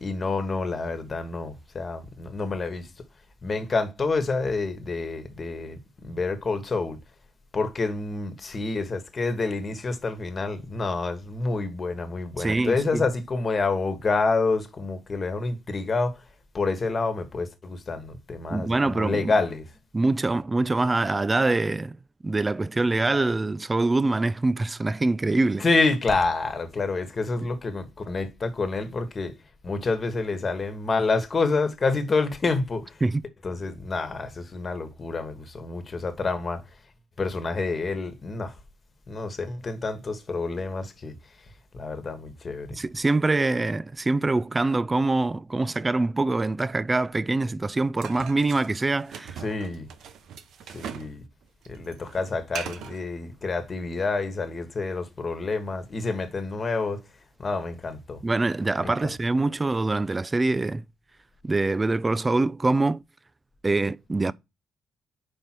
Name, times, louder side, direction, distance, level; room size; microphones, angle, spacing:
voice 1, 0.0-2.9 3.4-7.0 7.5-16.2 16.5-19.6 25.6-29.3 29.6-33.0 33.4-36.6 37.2-38.5 39.1-41.1 41.7-42.7 49.4-49.9 50.7-51.2 51.7-57.0 57.4-58.2 58.8-59.1, left 3 dB, 35° left, 1.3 m, -28 dB
voice 2, 12.4-13.0 18.5-19.3 19.9-22.0 22.2-25.6 33.0-33.2 42.7-49.4 58.2-60.8 61.4-63.0 63.6-64.3, right 2 dB, 20° right, 0.4 m, -24 dB
sound 1, 48.0-51.1 51.4-53.0, right 8 dB, 75° right, 0.8 m, -39 dB
5.3 x 4.3 x 6.0 m
cardioid pair, 90°, 0 cm